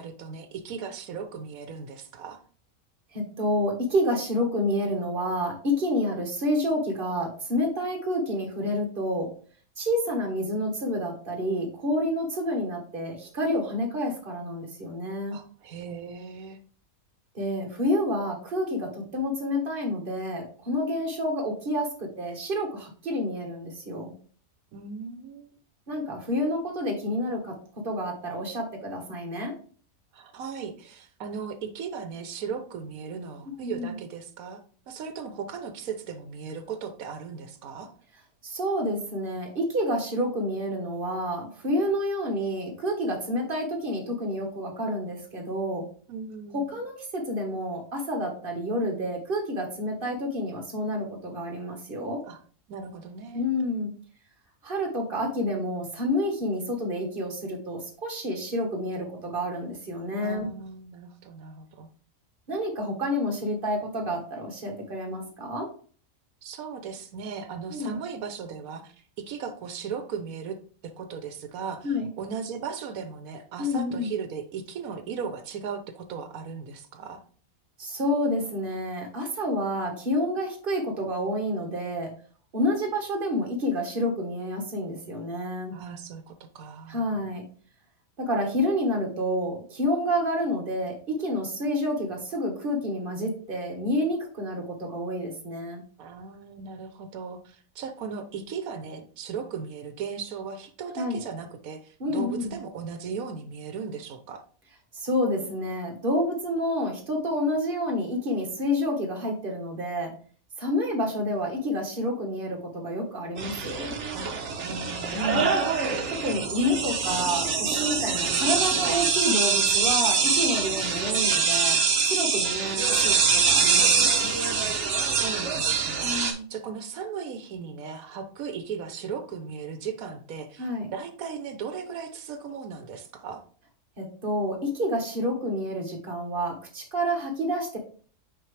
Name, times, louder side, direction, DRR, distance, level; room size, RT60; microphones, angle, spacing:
voice 1, 0.0-2.4 15.3-16.6 24.7-25.5 30.1-37.9 46.1-46.8 52.3-52.4 52.7-53.5 60.2-61.9 66.4-70.6 70.8-77.2 85.7-87.1 96.0-104.4 114.1-115.5 124.6-124.8 125.1-126.2 126.5-133.4, right 6 dB, 75° right, 8 dB, 1.3 m, -37 dB
voice 2, 3.1-9.3 9.8-15.4 17.3-24.1 25.9-27.6 27.8-29.5 33.6-33.9 38.4-45.8 46.5-52.2 53.3-53.9 54.6-60.5 62.5-65.7 67.7-68.0 71.8-72.1 73.6-74.1 77.8-82.1 82.5-85.7 86.9-87.4 88.2-95.8 101.0-101.2 102.0-102.6 104.9-110.1 110.6-113.9 115.1-115.6 116.1-124.3 126.0-126.4 130.6-130.9 134.0-137.8, equal, 40° right, 2 dB, 1.7 m, -29 dB
sound 1, 113.4-126.3, right 5 dB, 55° right, 1.2 m, -24 dB
5.9 x 5.2 x 3.3 m, 0.44 s
omnidirectional pair, 1.5 m